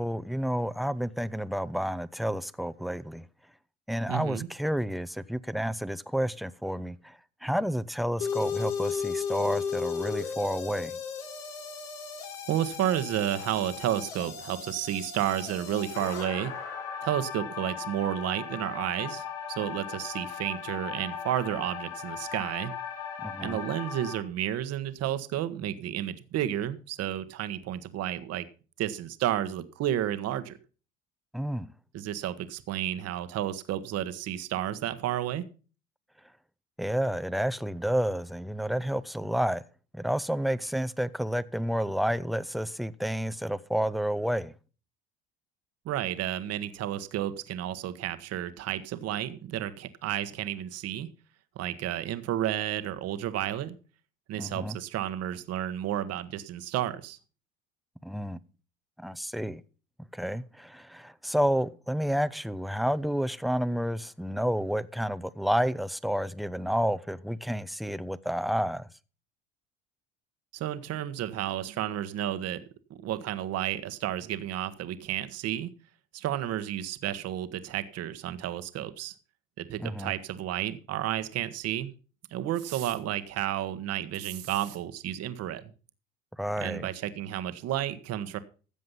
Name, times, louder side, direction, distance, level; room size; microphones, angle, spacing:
voice 1, 0.0-3.2 3.9-7.1 7.4-11.0 23.2-23.6 31.3-31.7 36.8-39.6 39.9-44.5 54.4-54.8 58.0-58.4 59.0-59.6 60.1-68.9 79.8-80.1 86.4-86.9, equal, ahead, 0.7 m, -30 dB
voice 2, 4.1-4.5 12.5-16.5 17.0-22.7 23.4-28.4 28.8-30.6 31.9-35.5 45.8-51.1 51.5-53.8 54.3-57.2 70.5-72.6 73.0-75.7 76.1-79.1 79.6-81.9 82.3-85.7 86.6-88.4, right 12 dB, 60° right, 1.3 m, -31 dB
sound 1, 8.2-24.2, left 6 dB, 80° left, 3.9 m, -36 dB
sound 2, 82.5-83.0 84.1-84.8, right 14 dB, 90° right, 1.9 m, -43 dB
14.0 x 7.7 x 5.5 m
supercardioid pair, 80°, 29 cm